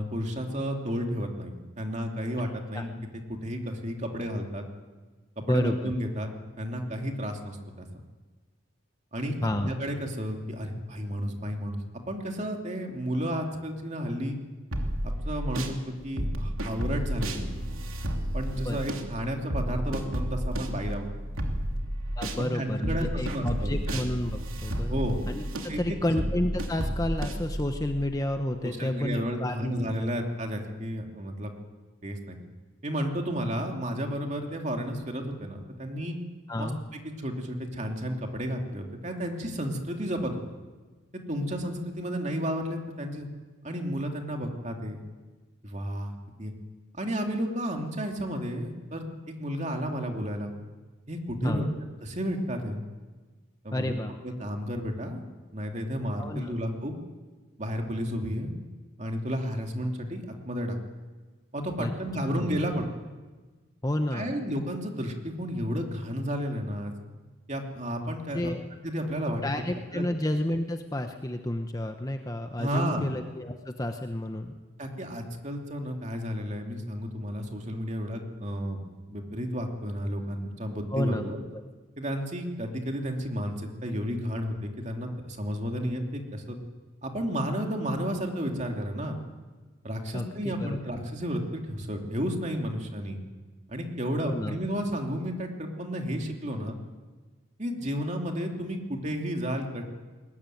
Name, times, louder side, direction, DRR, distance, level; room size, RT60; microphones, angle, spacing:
voice 1, 0.0-2.9 3.3-4.6 5.4-6.3 6.6-7.9 9.1-14.4 15.2-17.5 18.3-21.1 22.4-24.0 24.9-25.2 25.7-26.2 28.6-31.5 32.0-32.4 32.8-36.1 36.6-40.3 41.3-43.3 43.6-45.0 45.6-46.5 46.9-50.5 51.1-51.7 52.0-52.8 53.6-54.0 54.2-55.2 55.5-57.0 57.6-58.5 59.0-60.8 61.5-62.9 64.1-66.9 67.5-68.5 68.8-69.4 69.9-70.1 72.6-73.0 74.8-78.8 79.1-81.4 82.0-86.6 87.0-89.2 89.8-93.2 93.7-96.8 97.6-99.8, equal, 35° right, 2 dB, 2.8 m, -32 dB
voice 2, 5.5-5.9 9.4-9.7 18.6-18.8 22.2-25.0 25.3-29.7 36.5-36.8 51.4-51.7 53.7-54.1 56.2-56.5 61.8-61.9 62.3-62.6 63.8-64.3 68.3-68.7 69.4-74.6 80.9-81.2 90.1-90.3 90.6-90.8 94.2-94.6, left 1 dB, 15° left, 6 dB, 1.0 m, -30 dB
sound 1, 14.7-15.8 16.2-22.4 22.8-28.0, equal, 80° right, 2.8 m, -32 dB
21.0 x 20.0 x 9.4 m, 1.3 s
head